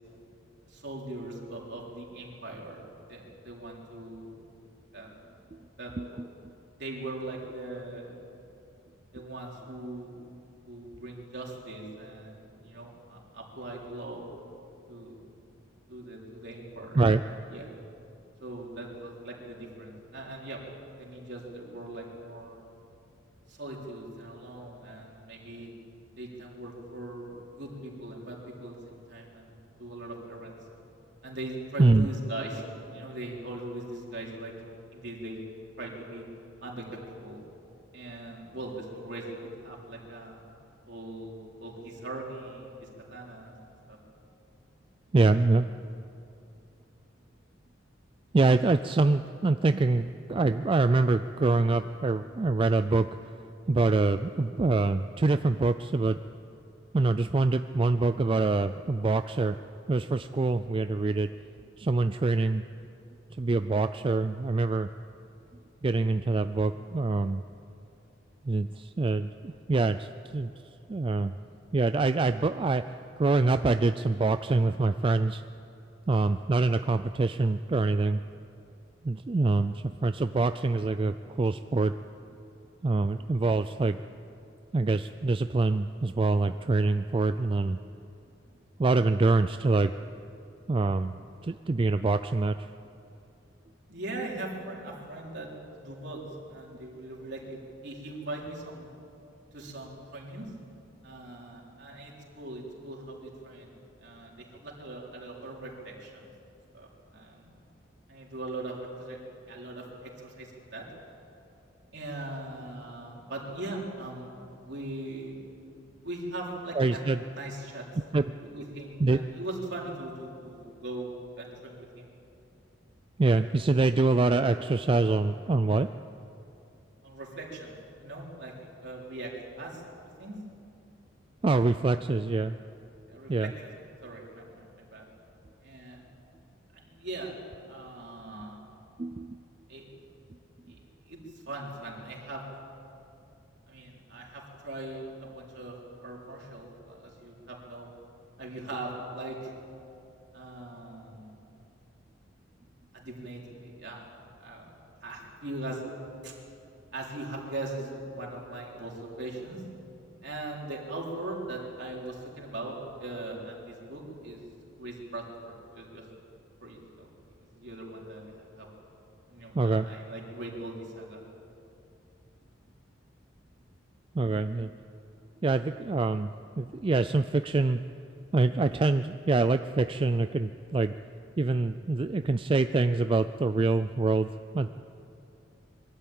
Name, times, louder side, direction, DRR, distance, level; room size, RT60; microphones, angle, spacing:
voice 1, 0.7-2.8 3.1-4.3 4.9-5.1 5.8-6.2 6.8-8.1 9.1-10.2 10.7-14.3 14.9-15.2 15.9-17.2 17.5-17.7 18.4-20.6 21.0-22.6 23.5-25.7 26.1-30.6 31.2-34.5 34.9-35.4 35.8-36.2 36.6-37.4 37.9-40.4 40.9-43.5 43.9-44.0 93.9-96.2 96.5-98.9 99.5-100.5 101.0-103.7 104.0-106.3 106.7-107.5 108.1-109.2 109.5-110.8 111.9-114.3 114.7-115.4 116.0-117.0 117.3-117.8 118.4-122.1 127.0-127.7 128.0-128.5 128.8-129.8 130.2-130.4 133.1-133.7 134.0-135.1 135.6-136.0 136.7-137.3 137.7-138.6 139.7-139.9 140.7-140.8 141.1-141.2 141.5-142.4 143.7-145.8 146.0-147.9 148.4-149.5 150.3-151.4 152.9-154.0 154.4-154.7 155.0-155.9 156.2-156.3 156.9-159.6 160.2-164.4 164.8-166.0 166.6-167.1 167.5-168.7 169.3-171.2, right 2 dB, 65° right, -2 dB, 3.8 m, -40 dB
voice 2, 45.1-45.7 48.3-53.1 53.7-56.2 56.9-59.6 59.9-61.3 61.8-62.6 63.4-64.9 65.8-67.4 68.4-70.5 70.9-71.3 71.7-72.8 73.2-75.4 76.1-78.2 79.0-81.9 82.8-84.0 84.7-87.8 88.8-89.9 90.7-91.2 91.4-92.5 116.7-117.2 118.1-118.3 119.0-119.2 123.2-125.9 131.4-132.5 133.3-133.5 139.0-139.4 169.5-169.9 174.1-174.7 175.4-176.3 176.6-177.8 178.3-180.9 181.4-184.3 184.5-184.7, right 3 dB, 30° right, 10 dB, 0.4 m, -25 dB
23.0 x 13.0 x 8.9 m, 2.6 s
head